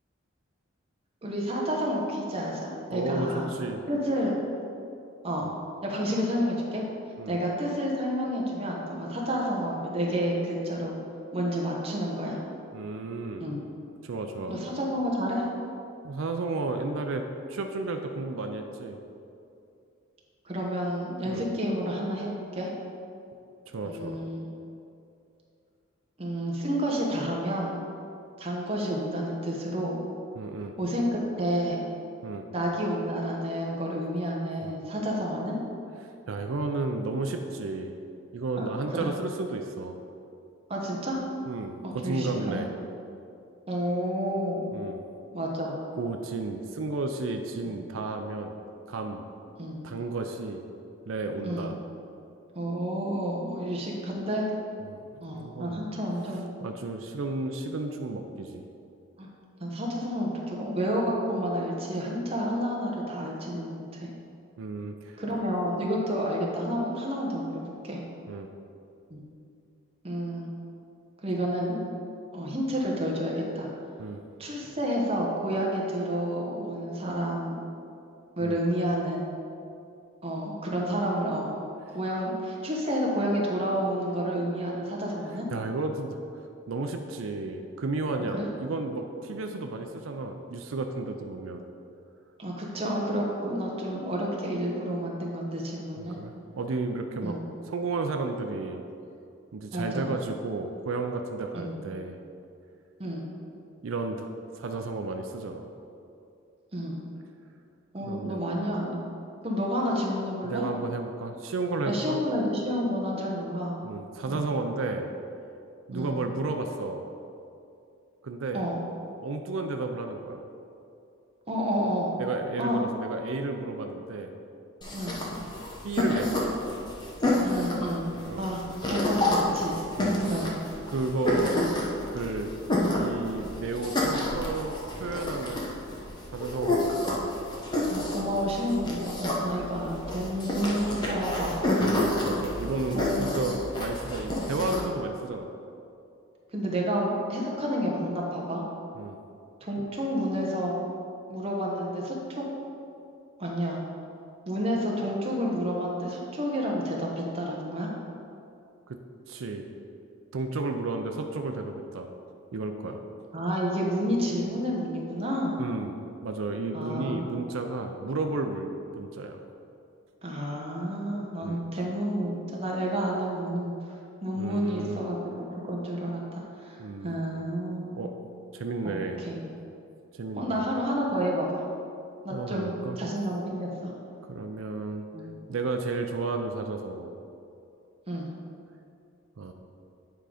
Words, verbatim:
우리 사자성어 퀴즈 하자. 어, 내가 좋지. 뜻을, 어, 내가 방식을 설명해 줄게. 음. 내가 뜻을 설명해 주면 너가 사자성어 네 개 글자로 뭔지 맞추는 거야. 음, 응. 좋아, 너 좋아. 사자성어 잘해? 사자성어 옛날에 취업 준비할 때 공부 많이 했지. 그러면 연습 음, 게임으로 하나 해볼게. 좋아, 좋아. 음, 음, 쓴 것이 다하면 단 것이 온다는 뜻으로 음, 음, 고생 끝에 음. 낙이 온다라는 걸 의미하는 사자성어는? 야, 이거는 너무 쉽지. 이거 나 아, 한자로 그래? 쓸 수도 있어. 아, 진짜? 음, 어, 되게 쉽네. 고진감래. 오, 음, 맞아. 고진, 쓴 것이 진, 다하면, 감, 응, 단 것이, 래, 응. 온다. 오, 유식한데? 음, 어, 난 이건 한자 완전, 아주 식은, 식은 죽 먹기지. 난 사자성어 어떻게 막 외워갖고만 알지, 한자 하나하나를 다 알지는 못해. 음, 그러면 이것도 알겠다. 하나만, 하나만 더 물어볼게. 음, 음, 음, 그리고 이거는, 어, 힌트를 더 줘야겠다. 음, 출세해서 고향에 들어온 사람을 음. 의미하는, 어, 그런 사람을, 어, 고향, 출세해서 고향에 돌아오는 거를 의미하는 사자성어는? 야, 이거 진짜 너무 쉽지. 금이환양. 그래? 이건 뭐 티비에서도 많이 쓰잖아. 뉴스 같은 데도 보면. 아, 그쵸. 아, 그렇구나. 좀 어렵게 일부러 만든 건데, 어, 질문을. 그래? 어디 이렇게 응, 막 성공한 사람들이 이제 잘 맞아. 돼가지고 고향 같은 데 갈 응, 때 응, 이런 사자성어 많이 쓰잖아. 응. 어, 너 그러면 많이 하네. 그럼 너가 하나 질문해 내가 볼래? 한번 해볼까? 쉬운 걸로 야, 쉬운 해볼까? 거 해야지, 쉬운 거. 난 잘 몰라. 음, 응, 사자성어인데 누가 응, 뭘 물어봤어. 근데 어, 엉뚱한 대답을 하는 거야. 어, 어, 내가 어, 예를 들어서 어, 내가 A를 물어봤는데 응, B를 냈어. 응, 응. 아, 그런 거 있지. 어, 그거를 이 내용을 표- 표현하는 사자성어가 있어. 어, 고마워, 쉬운 거 줘서. 내가 동사다. 어, 이거는 진짜 많이 쓰잖아. 대화하면서도 많이 쓰잖아. 근데 내가 해석하는 게 맞나 봐봐. 음, 동쪽 문에서 물어봤는데 서쪽? 아니야. 문에서 동쪽을 물어봤는데 서쪽이라고 대답했다라는 거야? 그치. 동쪽을 물었는데 서쪽을 대답했다. 이걸 거야. 아, 이게 문이 질문의 문이구나. 음, 맞아. 이 문이 아, 문자가 물어볼 물, 문자야. 아, 난 음, 대문 문자. 나 내가 아는 문은 문문이 음, 있어가지고 그건 줄 알았다. 음. 어, 아, 재밌네. 오케이. 어, 나 재밌네. 하루 하나 더 해봐봐. 나 또 좀 해볼까? 자신감 생겼어. 그러면 응, 내가 제일 좋아하는 사자성어. 응, 아,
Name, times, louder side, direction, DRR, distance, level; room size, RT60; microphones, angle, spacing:
voice 1, 1.2-3.5 3.9-4.4 5.2-5.5 5.8-6.8 7.3-11.0 11.3-12.4 13.4-13.6 14.5-15.4 20.4-22.7 23.9-24.5 26.2-27.8 28.4-30.0 30.8-31.8 32.5-35.6 38.6-38.7 39.0-39.1 40.7-41.2 41.8-42.6 43.7-44.6 45.3-45.7 49.6-49.8 51.4-51.7 52.5-54.5 55.2-56.5 59.2-59.3 59.6-64.1 65.2-68.0 69.1-69.2 70.0-70.5 71.2-71.8 72.3-73.7 74.4-77.7 78.4-79.3 80.2-81.5 81.9-85.5 88.3-88.5 92.4-96.2 97.2-97.5 99.7-100.1 101.5-101.8 103.0-103.2 106.7-107.0 107.9-109.0 109.4-110.7 111.9-113.7 114.3-114.5 115.9-116.1 118.5-118.8 121.5-122.2 122.6-122.8 124.9-125.2 127.4-128.1 128.4-129.8 130.3-130.6 131.5-131.7 137.9-141.5 142.9-143.3 146.5-148.6 149.6-150.7 151.3-152.4 153.4-153.8 154.5-157.9 163.3-165.6 166.7-167.2 170.2-175.2 175.5-176.8 177.0-177.9 178.8-178.9 179.2-179.4 180.3-181.6 182.2-183.9 185.1-185.4 188.1-188.3, equal, 30° right, -2 dB, 1.0 m, -30 dB
voice 2, 2.9-3.8 5.4-5.5 7.2-7.4 12.7-13.4 14.0-14.5 16.0-19.0 21.3-21.5 23.7-24.2 30.4-30.8 32.2-32.5 34.6-34.8 36.3-37.9 38.3-40.0 41.5-42.7 44.7-45.0 46.0-48.6 48.9-49.3 49.8-50.6 51.1-51.7 54.8-55.1 55.3-55.8 56.6-58.6 64.6-65.2 68.3-68.5 74.0-74.2 78.4-78.6 85.5-86.2 86.7-91.6 96.0-97.4 97.7-98.8 99.5-102.2 103.8-104.3 104.5-105.7 108.1-108.4 110.4-112.2 113.8-115.1 115.9-117.0 118.2-118.6 119.2-120.4 122.2-124.3 125.8-126.6 128.3-128.5 130.0-130.5 130.9-131.6 132.1-132.5 133.0-135.7 136.3-137.2 141.8-145.5 148.9-149.2 158.9-159.0 159.3-159.7 160.3-162.1 162.5-163.0 165.6-169.4 171.4-171.6 174.4-175.0 176.8-177.2 177.9-178.2 178.5-179.2 180.1-180.6 182.3-183.0 184.2-185.1 185.5-187.1 189.4-189.5, right 3 dB, 90° right, 5 dB, 0.5 m, -32 dB
sound 1, 124.8-144.8, left 1 dB, 20° left, 1.0 m, -29 dB
9.1 x 3.8 x 4.9 m, 2.6 s
head